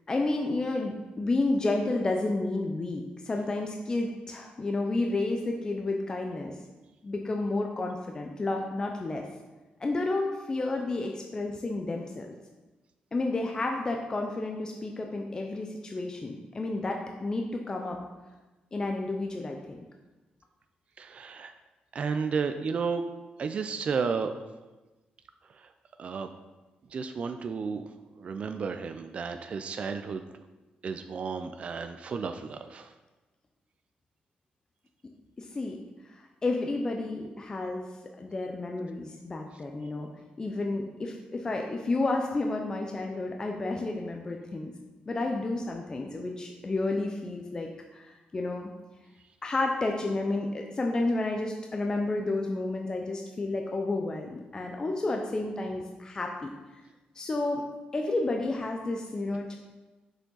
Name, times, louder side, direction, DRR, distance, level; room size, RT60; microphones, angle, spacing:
voice 1, 0.1-6.6 7.0-9.2 9.8-12.3 13.1-18.0 18.7-19.8 35.4-35.8 36.1-37.8 38.2-40.1 40.4-44.7 45.1-48.7 49.4-56.5 57.2-57.6 57.9-59.6, left 2 dB, 25° left, 2 dB, 0.5 m, -31 dB
voice 2, 21.0-21.5 21.9-23.1 23.4-24.3 25.5-25.7 26.0-26.3 26.9-27.9 28.2-30.2 30.8-32.9, right 5 dB, 40° right, 8 dB, 0.3 m, -32 dB
6.4 x 5.0 x 3.9 m, 1.2 s
wide cardioid pair, 140°, 3 cm